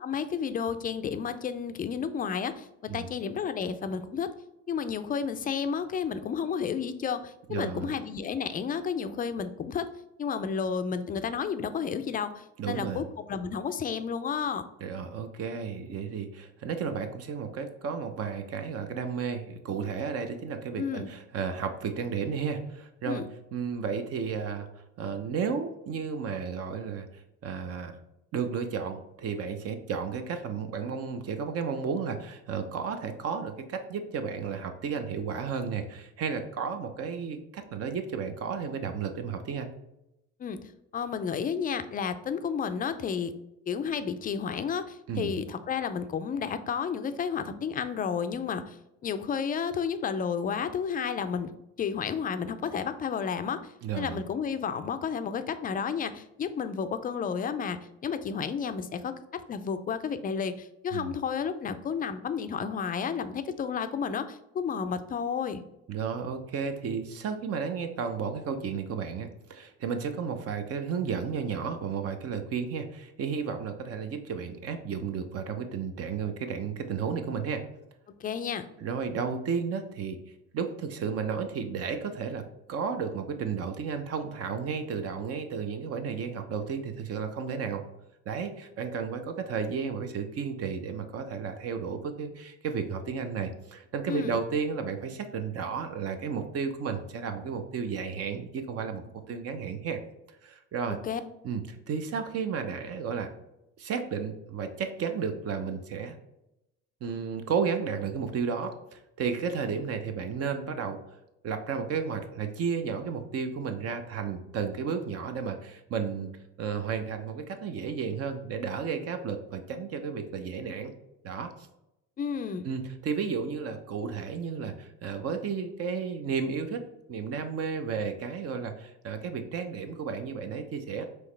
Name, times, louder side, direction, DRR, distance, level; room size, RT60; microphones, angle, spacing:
voice 1, 0.0-4.3 4.7-9.9 10.2-14.6 20.8-21.1 23.0-23.3 40.4-40.6 40.9-43.3 43.7-48.8 49.0-65.6 78.2-78.6 94.1-94.4 101.0-101.2 122.2-122.7, left 6 dB, 25° left, 11 dB, 0.4 m, -32 dB
voice 2, 7.5-7.9 12.6-13.0 14.8-23.2 23.5-24.7 25.0-27.9 28.3-39.7 45.1-45.4 53.8-54.2 60.9-61.1 65.9-77.6 78.8-80.2 80.5-82.4 82.7-87.8 88.3-100.0 100.3-101.0 101.4-103.3 103.8-106.2 107.0-111.0 111.4-116.3 116.6-120.9 121.2-121.5 122.6-126.8 127.1-131.1, right 6 dB, 45° right, 7 dB, 0.7 m, -33 dB
4.7 x 3.1 x 3.2 m, 0.88 s
supercardioid pair, 95°, 32 cm